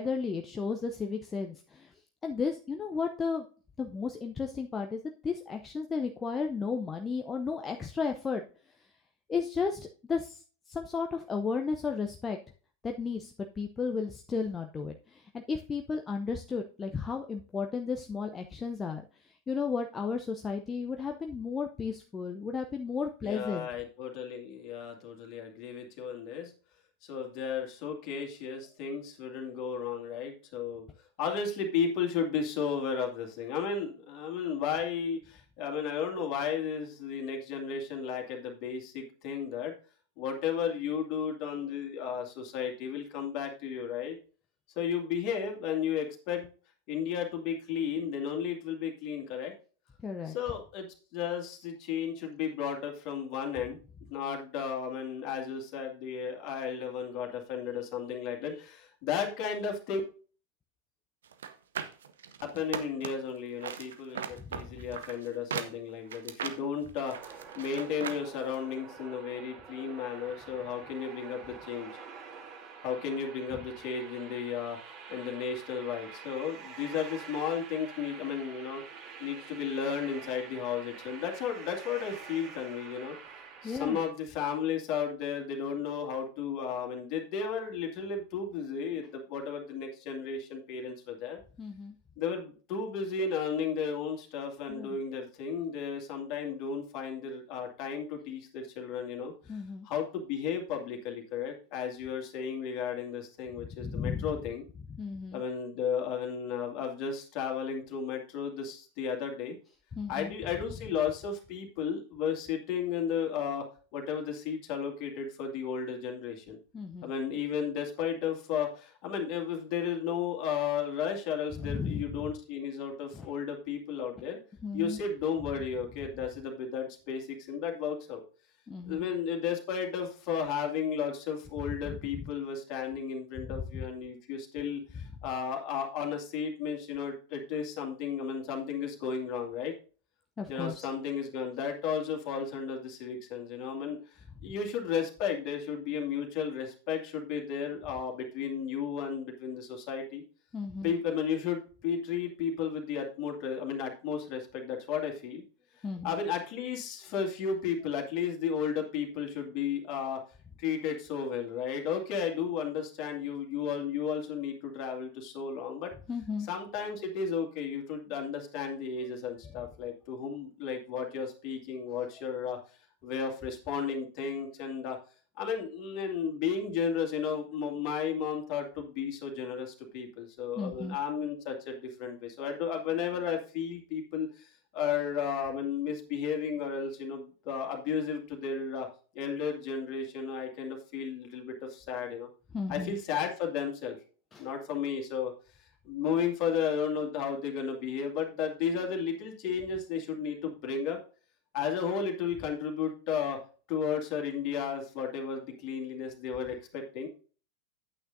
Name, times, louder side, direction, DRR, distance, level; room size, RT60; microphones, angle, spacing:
voice 1, 0.0-1.9 2.2-3.5 3.8-8.4 9.3-10.4 10.7-12.4 12.8-19.0 19.5-23.7 50.0-50.4 64.4-64.5 83.6-84.0 91.6-91.9 94.7-94.9 99.5-99.9 103.8-104.2 105.0-105.4 110.0-110.3 116.7-117.1 121.7-122.3 123.1-123.3 124.6-125.0 128.7-129.0 133.7-133.8 140.4-140.9 150.5-150.9 155.8-156.1 166.1-166.5 180.6-181.0 192.5-193.0 194.3-194.5, left 5 dB, 20° left, 4 dB, 0.7 m, -34 dB
voice 2, 23.2-26.5 27.0-30.9 31.2-39.7 40.2-44.2 44.8-46.5 46.9-49.5 50.2-53.8 54.1-60.0 62.4-71.9 72.8-74.8 75.1-78.8 79.2-83.2 83.6-91.4 92.2-104.6 105.3-109.6 110.1-113.7 113.9-116.6 117.0-124.4 124.7-128.2 128.9-139.7 140.5-150.2 150.8-155.4 156.0-160.2 160.6-165.9 166.5-175.0 175.4-188.9 189.1-192.3 192.7-194.0 194.4-195.3 195.6-201.0 201.5-203.4 203.7-207.1, left 7 dB, 40° left, 2 dB, 2.2 m, -34 dB
sound 1, 61.3-63.3 63.6-68.2 68.5-68.6, right 7 dB, 65° right, 0.8 m, -38 dB
Fresh Giant Pipes, 67.1-84.1, right 6 dB, 40° right, 2.1 m, -48 dB
10.5 x 8.9 x 2.6 m, 0.39 s
figure-of-eight pair, 90°, 0 cm